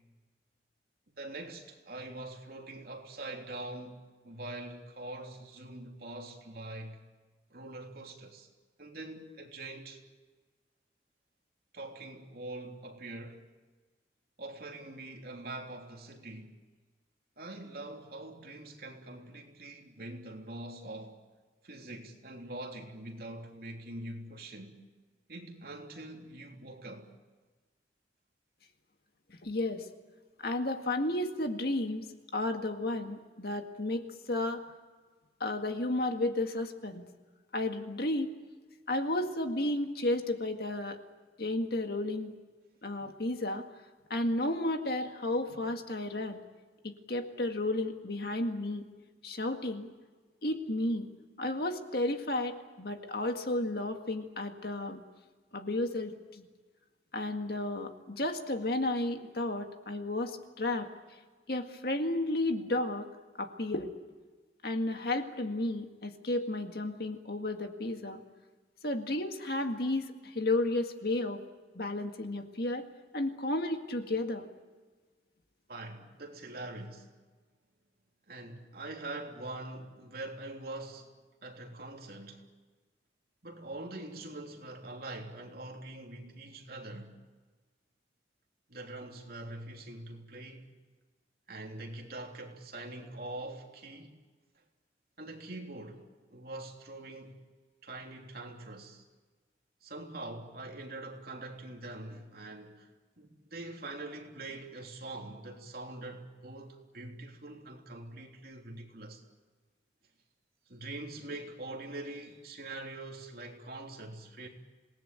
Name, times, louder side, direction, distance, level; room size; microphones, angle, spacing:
voice 1, 1.1-7.0 7.5-8.5 8.8-10.0 11.7-13.4 14.4-16.5 17.4-21.2 21.6-24.8 25.3-27.1 75.7-77.1 78.3-81.1 81.4-82.4 83.4-87.3 88.7-90.7 91.5-94.2 95.2-96.0 96.3-97.4 97.8-99.0 99.8-102.9 103.2-109.2 110.7-114.5, right 2 dB, 55° right, 3.3 m, -44 dB
voice 2, 29.3-29.9 30.4-32.1 32.3-34.6 35.4-37.0 37.5-38.3 38.9-41.0 41.4-42.3 42.8-43.6 44.1-46.4 46.8-48.8 49.2-49.9 50.4-51.1 51.4-55.0 55.5-56.5 57.1-60.9 61.5-63.1 63.4-63.9 64.6-68.2 68.8-71.4 71.7-72.8 73.1-74.5, left 2 dB, 60° left, 2.0 m, -32 dB
27.0 x 18.5 x 9.0 m
head